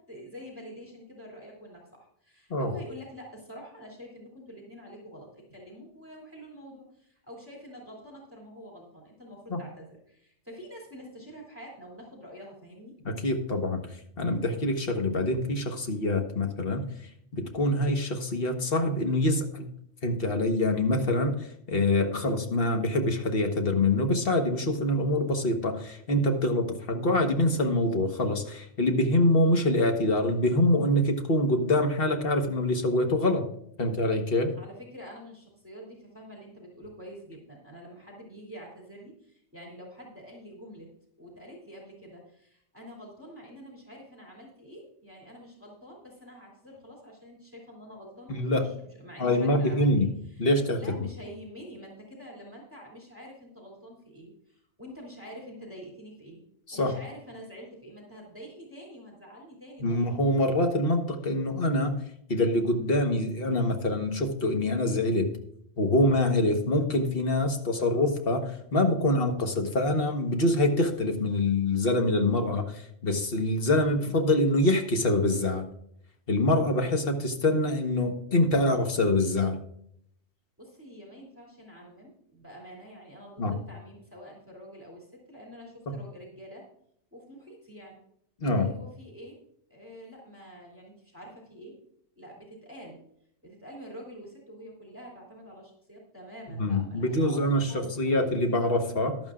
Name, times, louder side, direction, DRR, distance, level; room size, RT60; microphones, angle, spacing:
voice 1, 0.0-12.9 34.5-50.5 50.7-56.4 56.7-60.2 80.6-86.7 87.1-88.0 88.5-89.4 89.7-91.7 92.2-93.0 93.4-97.4 97.7-98.4, equal, 10° right, -3 dB, 2.9 m, -46 dB
voice 2, 13.0-13.8 14.2-16.9 17.3-19.7 20.0-33.5 33.8-34.5 48.3-48.7 49.2-50.1 50.4-51.0 56.7-57.0 59.8-62.0 62.3-65.3 65.8-75.7 76.3-79.6 83.4-83.5 85.9-86.0 88.4-88.7 96.6-99.2, left 1 dB, 55° left, 4 dB, 1.5 m, -25 dB
14.5 x 11.5 x 2.5 m, 0.70 s
omnidirectional pair, 1.2 m